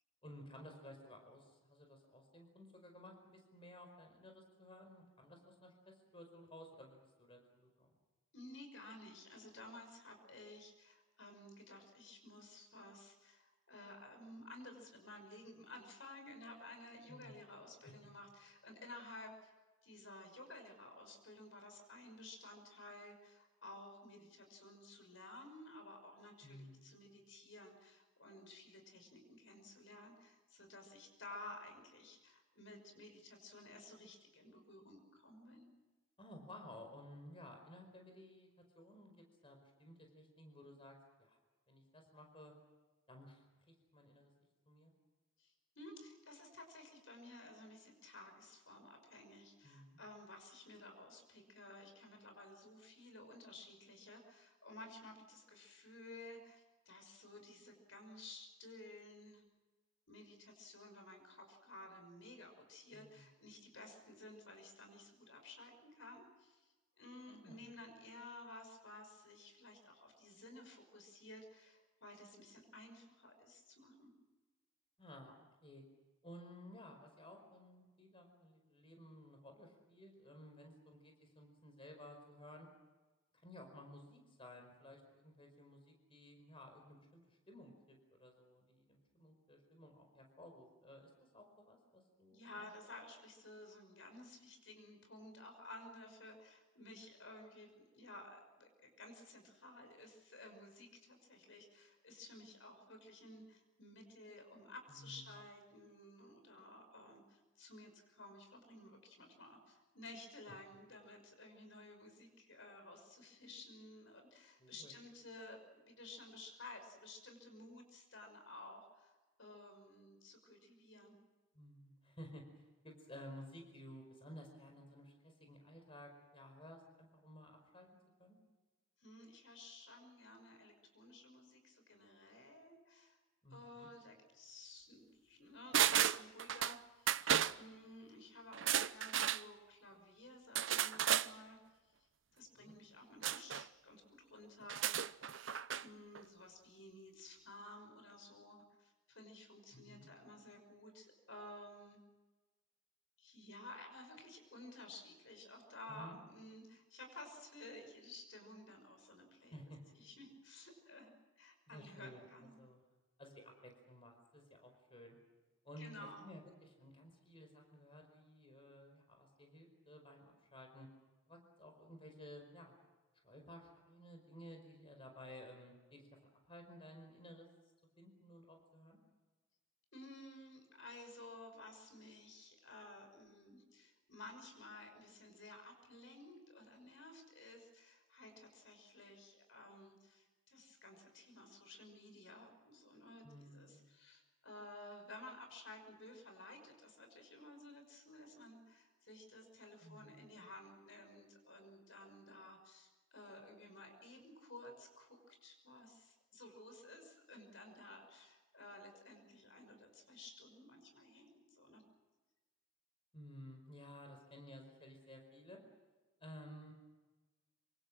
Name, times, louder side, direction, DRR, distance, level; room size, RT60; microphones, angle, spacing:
voice 1, 0.2-7.9 17.1-17.4 26.4-26.9 36.2-38.5 38.7-41.4 41.7-42.5 43.1-44.3 44.7-44.9 49.6-50.0 62.9-63.3 67.3-67.7 75.0-75.8 76.2-82.7 83.4-92.7 104.9-105.3 114.6-114.9 121.5-127.9 128.2-128.4 133.4-133.9 142.6-142.7 149.7-150.1 155.9-156.2 159.5-159.8 161.7-162.8 163.2-165.2 165.6-170.9 171.3-172.7 173.2-176.2 176.5-177.5 178.0-179.0 193.2-193.8 199.8-200.2 213.1-215.6 216.2-216.7, left 1 dB, 30° left, 4 dB, 5.1 m, -56 dB
voice 2, 8.3-19.5 19.8-35.7 45.4-59.4 60.1-74.1 92.3-121.2 129.0-133.2 133.5-137.3 137.6-141.6 142.0-142.1 142.3-144.8 145.8-152.0 153.2-159.6 159.9-162.6 165.8-166.2 179.9-211.8, left 2 dB, 75° left, 6 dB, 6.0 m, -55 dB
sound 1, 135.7-136.8 137.1-137.6 138.5-139.4 140.6-141.3 143.2-143.6 144.6-145.9 146.2-146.3, right 9 dB, 70° right, 0.7 m, -34 dB
27.0 x 26.0 x 6.3 m, 1.2 s
head